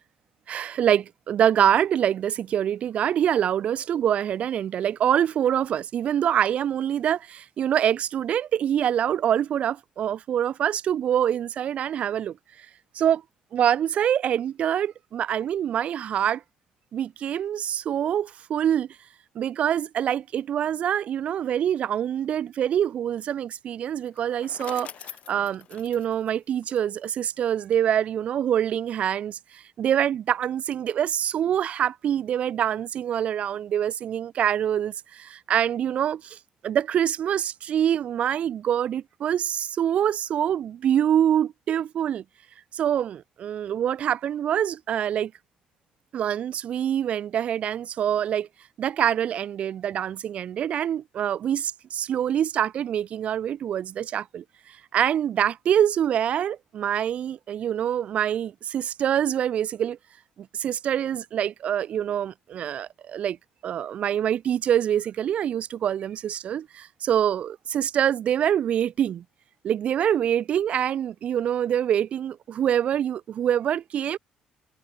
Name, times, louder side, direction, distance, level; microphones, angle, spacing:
voice 1, 0.5-12.7 12.9-13.2 13.5-16.4 16.9-18.9 19.4-24.9 25.3-36.4 36.6-42.2 42.7-45.3 46.1-48.5 48.8-60.0 60.4-63.4 63.6-69.2 69.6-74.2, right 9 dB, 55° right, 0.5 m, -25 dB
Bicycle, 24.0-27.2, left 10 dB, 55° left, 3.3 m, -44 dB
cardioid pair, 120°, 3 cm